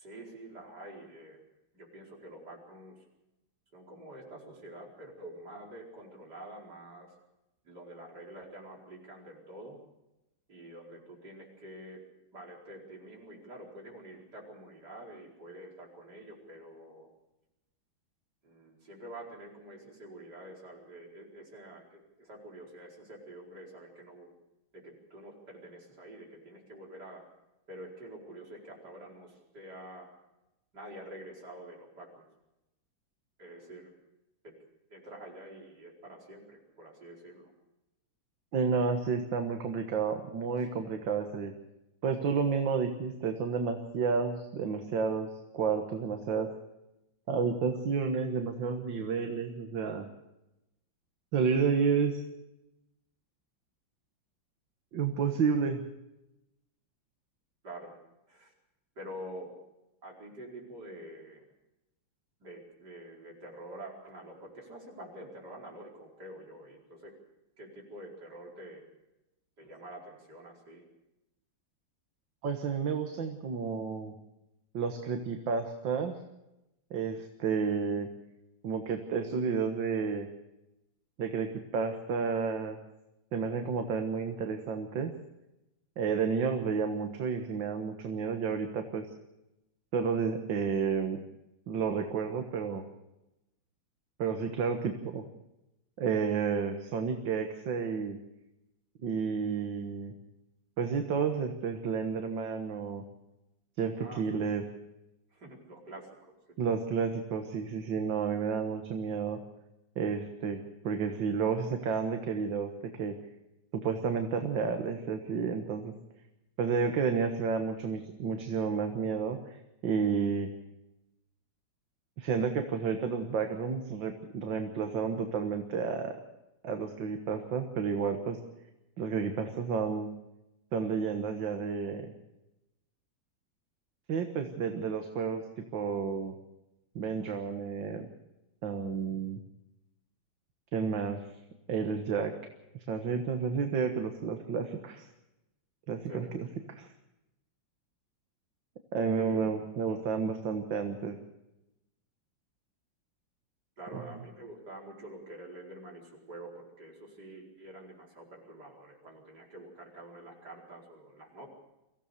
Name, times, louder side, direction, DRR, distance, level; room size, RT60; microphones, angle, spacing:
voice 1, 0.0-1.4 1.7-3.0 3.7-7.1 7.6-9.8 10.5-12.0 12.3-17.1 18.4-24.3 24.7-27.2 27.7-30.1 30.7-32.3 33.4-33.9 34.4-34.5 34.9-37.5 40.6-40.7 57.6-58.0 58.3-58.5 59.0-59.5 60.0-61.4 62.4-67.1 67.6-68.8 69.6-70.9 104.0-104.5 105.3-106.3 146.1-146.3 149.2-149.4 153.8-161.5, right 1 dB, 55° right, -1 dB, 5.3 m, -47 dB
voice 2, 38.5-41.5 42.0-46.5 47.3-50.1 51.3-52.2 54.9-55.8 72.4-74.2 74.7-76.2 76.9-78.1 78.6-80.3 81.2-82.8 83.3-85.1 86.0-89.1 89.9-91.2 91.7-92.9 94.2-95.2 96.0-98.2 99.0-100.1 100.8-103.0 103.8-104.6 106.6-109.4 110.0-110.6 110.8-113.1 113.7-115.9 116.6-119.6 119.8-120.5 122.2-126.2 126.6-128.4 129.0-130.1 130.7-132.1 134.1-136.4 137.0-138.1 138.6-139.4 140.7-141.2 141.7-142.3 142.9-145.1 145.9-146.9 148.9-151.2 153.9-154.0, right 6 dB, 75° right, 5 dB, 2.1 m, -31 dB
24.0 x 16.0 x 6.7 m, 0.91 s
omnidirectional pair, 2.1 m